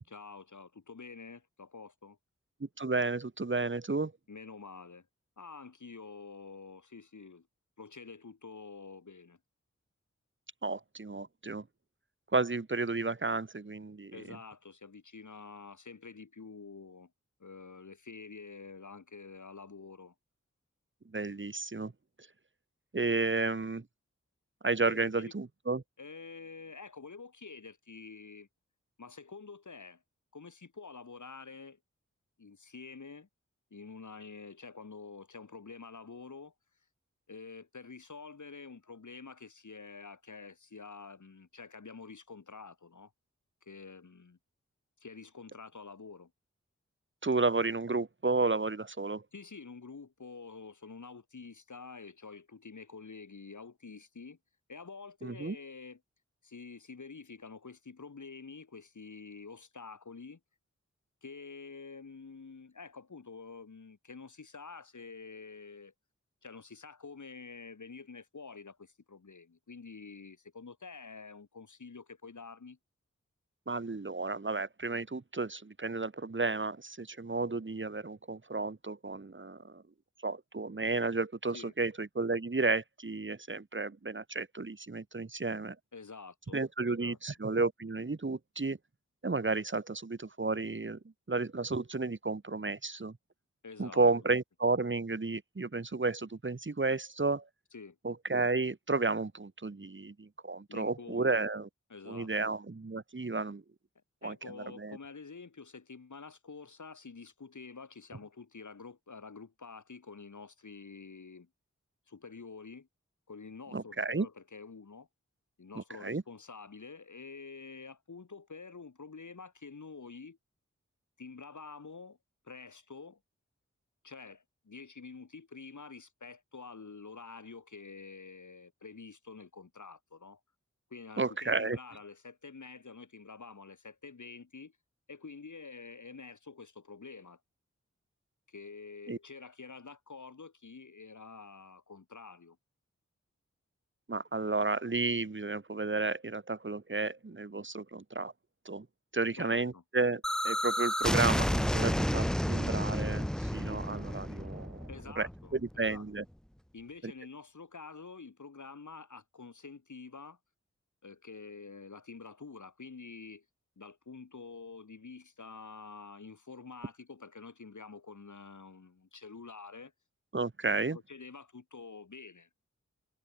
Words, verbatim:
Ciao, ciao, tutto bene? Tutto a posto? Tutto bene, tutto bene. Tu? Meno male. Ah, anch'io sì, sì, procede tutto bene. Ottimo, ottimo. Quasi il periodo di vacanze, quindi Esatto, si avvicina sempre di più, uhm, le ferie anche a lavoro. bellissimo. Ehm, hai già Senti, organizzati volevo tutto? ehm, ecco, volevo chiederti, ma secondo te come si può lavorare insieme in una ehm, cioè quando c'è un problema a lavoro, ehm, per risolvere un problema che si è a che sia mhmm, cioè che abbiamo riscontrato, no, che, mhmm, si è riscontrato a lavoro. Tu lavori in un gruppo o lavori da solo? Sì, sì, in un gruppo sono un autista e c'ho i tutti i miei colleghi autisti e a Mh-mh. volte si si verificano questi problemi, questi ostacoli che, mhmm, ecco appunto, mhmm, che non si sa se cioè non si sa come venirne fuori da questi problemi. Quindi secondo te è un consiglio che puoi darmi? Ma allora, vabbè, prima di tutto adesso dipende dal problema, se c'è modo di avere un confronto con, non so, il tuo manager piuttosto Sì, che i tuoi colleghi diretti è sempre ben accetto, lì si mettono insieme esatto, senza esatto. giudizio le opinioni di tutti e magari salta subito fuori la ri la soluzione di compromesso. Un po' un Esatto, brainstorming di: "Io penso questo, tu pensi questo, sì, okay, troviamo un punto di di incontro." Oppure l'incontro, un'idea esatto. innovativa, non può anche andar Ecco, bene. come ad esempio settimana scorsa si discuteva, ci siamo tutti raggru raggruppati con i nostri superiori, con il nostro Okay, superiore perché è uno, il nostro okay. responsabile, ehm, appunto per un problema che noi timbravamo presto, cioè dieci minuti prima rispetto all'orario che è previsto nel contratto, no, quindi anziché Okay, timbrare alle sette e mezza noi timbravamo alle sette e venti e quindi è è emerso questo problema, i che c'era chi era d'accordo e chi era contrario. ma allora lì bisogna un po' vedere in realtà quello che è nel vostro contratto. Teoricamente Certo, è proprio il programma che non permette di entrare fino all'orario corretto, poi esatto, dipende, esatto. Invece nel perché nostro caso il programma acconsentiva, ehm, che la timbratura, quindi dal punto di vista informatico, perché noi timbriamo con eh, un cellulare, ehm, okay. procedeva tutto bene.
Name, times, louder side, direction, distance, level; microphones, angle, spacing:
voice 1, 0.1-2.2 4.3-5.1 5.4-7.5 7.8-9.4 14.1-17.1 17.4-20.1 24.8-25.3 26.0-28.5 29.0-30.0 30.3-31.8 32.4-33.3 33.7-36.5 37.3-43.1 43.6-44.4 45.0-46.3 49.3-54.4 54.7-56.0 56.4-60.4 61.2-65.9 66.4-72.8 81.5-81.7 85.9-87.2 93.6-94.0 97.7-98.0 100.7-101.5 101.9-102.5 104.2-111.5 112.1-112.9 113.3-115.1 115.6-120.4 121.2-122.2 122.4-123.2 124.0-130.4 130.9-134.7 135.1-137.4 138.5-142.6 149.4-149.8 154.9-156.0 156.7-160.4 161.0-163.4 163.8-169.9 170.9-172.5, left 4 dB, 85° left, 7.1 m, -48 dB
voice 2, 2.6-4.1 10.6-11.6 12.3-14.4 21.1-21.9 22.9-23.8 24.6-25.8 47.2-49.2 55.2-55.6 73.7-79.8 80.2-85.8 86.5-88.8 89.2-91.0 91.3-93.2 93.8-97.5 98.0-101.7 102.1-103.6 104.2-104.4 104.8-105.0 113.7-114.3 115.8-116.2 131.2-131.8 139.1-139.2 144.1-148.3 148.7-148.9 149.1-154.9 155.2-156.2 157.0-157.1 170.3-171.0, right 3 dB, 40° right, 1.9 m, -32 dB
sound 1, 150.2-156.0, equal, ahead, 0.5 m, -31 dB
wide cardioid pair, 75°, 29 cm